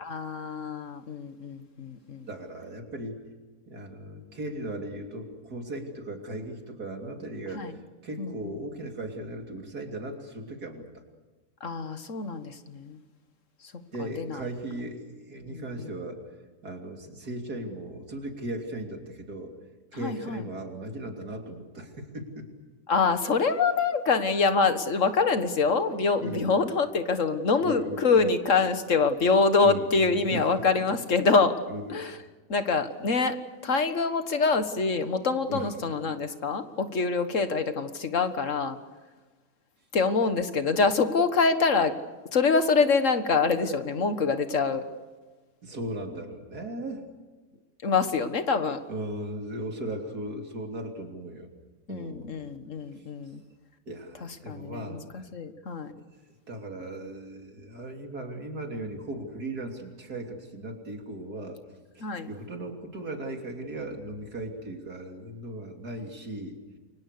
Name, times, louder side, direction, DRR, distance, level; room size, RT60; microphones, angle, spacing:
voice 1, 0.0-2.3 7.6-7.7 8.2-8.3 11.6-13.0 14.2-14.4 15.5-15.9 20.0-20.4 22.9-31.6 31.9-32.1 32.5-33.4 33.6-38.8 39.9-41.9 42.3-44.8 47.8-48.8 51.9-53.4 54.5-55.9 62.0-62.3, left 4 dB, 50° left, 9 dB, 1.8 m, -25 dB
voice 2, 2.3-3.2 3.7-11.0 13.9-16.2 16.6-19.5 19.9-22.5 26.2-26.5 27.6-28.3 29.6-30.5 31.7-32.1 35.5-35.7 45.6-47.1 48.9-51.5 51.9-52.3 53.9-55.3 55.9-56.0 56.5-61.6 62.0-66.6, right 1 dB, 70° right, 3 dB, 3.6 m, -37 dB
29.5 x 24.5 x 6.8 m, 1.3 s
omnidirectional pair, 1.7 m